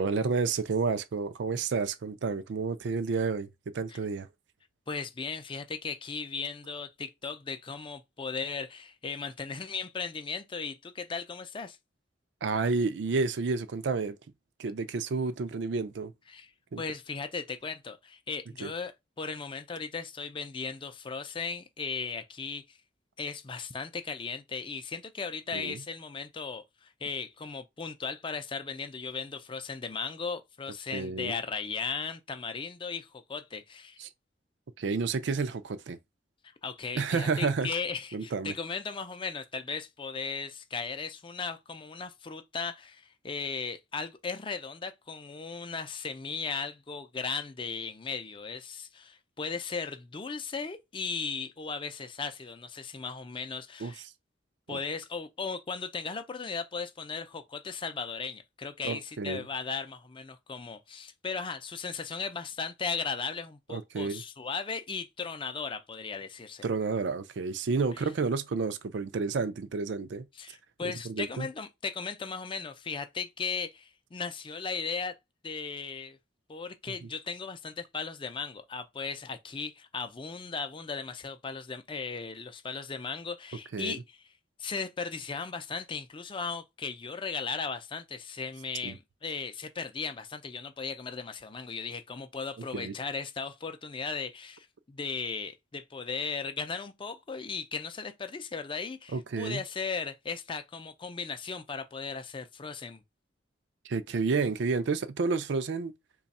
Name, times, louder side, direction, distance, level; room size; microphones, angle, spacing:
voice 1, 0.0-3.5 3.7-4.3 12.4-14.2 14.6-16.1 16.7-16.8 18.6-18.7 25.5-25.8 30.9-31.3 34.0-34.1 34.8-36.0 36.9-37.7 38.1-38.5 53.8-53.9 54.7-54.8 58.8-59.4 63.7-64.2 66.6-70.3 70.8-71.5 83.7-83.9 88.8-88.9 92.7-92.9 99.1-99.6 103.9-105.9, right 4 dB, 70° right, 0.4 m, -30 dB
voice 2, 4.9-11.8 16.3-16.5 16.8-22.8 23.2-34.0 36.6-54.0 54.7-66.6 70.4-75.1 75.4-76.2 76.5-84.2 84.6-103.0, left 5 dB, 30° left, 0.5 m, -37 dB
3.2 x 2.3 x 4.1 m
head